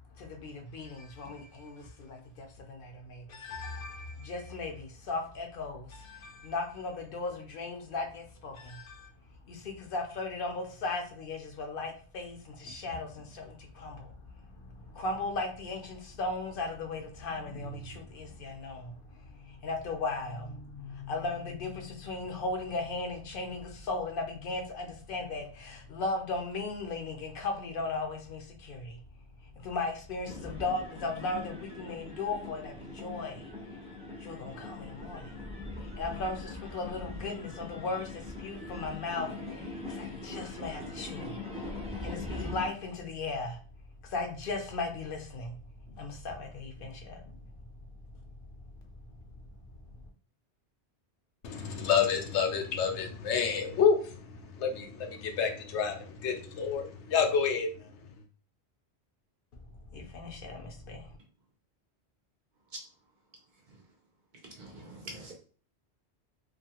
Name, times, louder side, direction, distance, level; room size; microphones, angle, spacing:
voice 1, 0.2-9.1 9.5-29.0 29.4-33.5 34.2-35.3 35.8-41.4 42.0-43.6 44.0-45.6 45.8-47.5 48.1-48.2 48.6-48.7 49.2-49.3 59.9-61.2, left 3 dB, 60° left, 0.7 m, -37 dB
sound 1, 30.2-42.7, left 2 dB, 10° right, 0.4 m, -41 dB
voice 2, 51.4-54.2 54.6-57.7, left 6 dB, 85° left, 0.9 m, -28 dB
voice 3, 64.6-65.3, right 1 dB, 55° right, 0.6 m, -44 dB
2.5 x 2.4 x 2.8 m
omnidirectional pair, 1.1 m